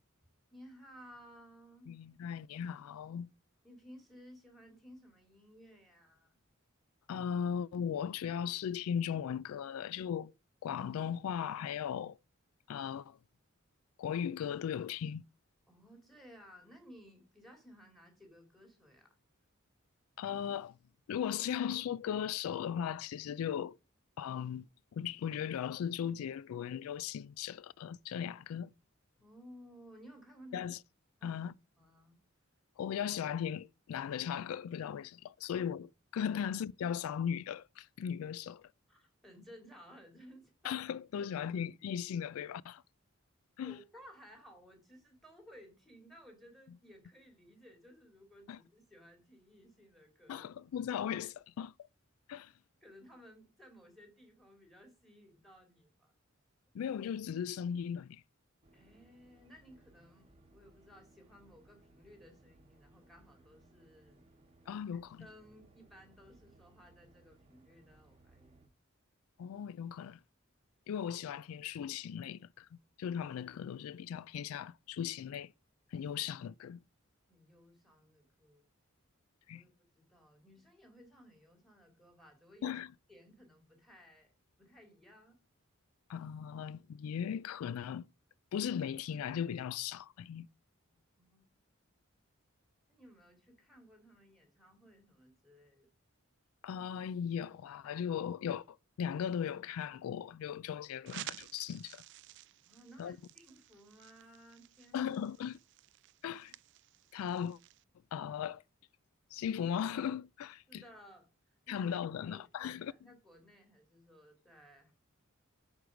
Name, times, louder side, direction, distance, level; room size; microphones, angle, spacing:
voice 1, 0.5-1.9 3.6-6.4 15.7-19.1 29.2-30.7 31.2-31.4 31.8-32.2 36.2-36.3 38.9-40.5 41.2-41.3 43.6-50.5 52.8-56.1 58.7-64.2 64.9-68.6 77.3-78.7 79.5-82.8 83.1-84.3 84.6-85.4 91.2-91.5 92.9-95.9 102.6-105.1 110.7-111.3 111.7-111.9 112.2-114.9, equal, ahead, 2.4 m, -58 dB
voice 2, 1.9-3.3 7.1-10.3 10.6-12.2 12.7-13.2 14.0-15.2 20.2-20.8 21.1-23.8 24.2-24.7 24.9-28.7 30.5-30.8 31.2-31.5 32.8-38.7 40.6-42.8 43.6-43.8 48.5-48.6 50.3-51.7 52.3-52.5 56.7-58.2 64.7-65.3 69.4-70.2 70.9-75.5 75.9-76.8 79.5-79.6 82.6-82.9 86.1-88.1 88.5-90.5 96.6-102.0 103.0-103.2 104.9-105.6 106.2-106.5 107.1-107.6 108.1-108.6 109.3-110.8 111.7-112.9, left 8 dB, 85° left, 0.3 m, -37 dB
sound 1, 58.6-68.7, right 2 dB, 30° right, 1.1 m, -64 dB
sound 2, 101.0-107.8, right 14 dB, 55° right, 0.3 m, -52 dB
9.6 x 4.6 x 5.1 m
head